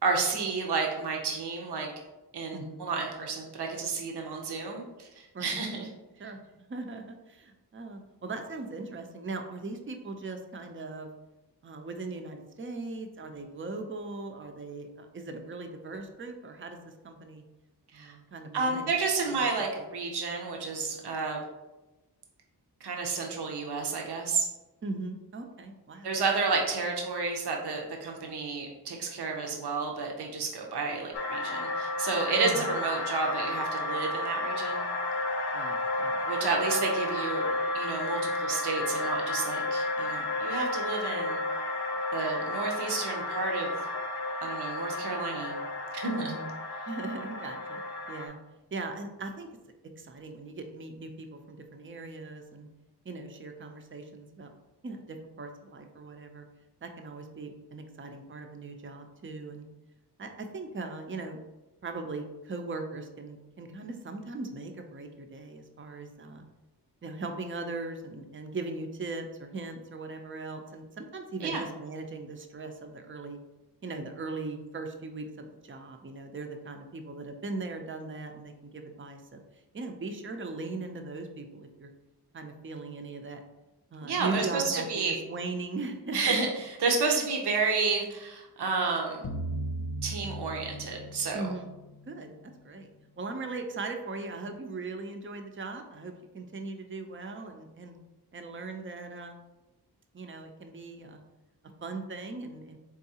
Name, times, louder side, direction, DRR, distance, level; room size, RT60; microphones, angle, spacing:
voice 1, 0.0-1.9 2.3-5.9 17.9-18.1 18.5-21.4 22.8-24.5 26.0-34.8 36.3-41.4 42.1-43.7 44.4-45.6 45.9-46.1 71.4-71.6 84.0-85.2 86.1-89.3 90.0-91.5, right 4 dB, 70° right, 1 dB, 0.7 m, -31 dB
voice 2, 2.5-2.8 5.3-5.9 6.2-6.4 6.7-11.1 11.6-17.4 17.9-18.9 19.3-19.4 19.8-19.9 24.8-26.2 32.4-32.7 35.5-36.2 46.2-46.5 46.9-47.8 48.1-48.4 48.7-49.5 50.0-52.7 53.0-54.5 54.8-56.5 56.8-59.7 60.2-61.4 61.8-66.4 67.0-73.4 73.8-79.4 79.7-81.9 82.3-83.4 83.9-86.4 87.0-87.3 91.3-91.7 92.1-92.3 92.6-92.9 93.2-98.0 98.3-99.4 100.1-101.2 101.8-102.8, right 3 dB, 30° right, 5 dB, 0.5 m, -39 dB
sound 1, 31.1-48.3, left 2 dB, 70° left, 0.7 m, -32 dB
sound 2, 89.2-92.4, right 1 dB, 40° left, 0.4 m, -37 dB
3.8 x 3.6 x 2.8 m, 1.0 s
wide cardioid pair, 55°, 41 cm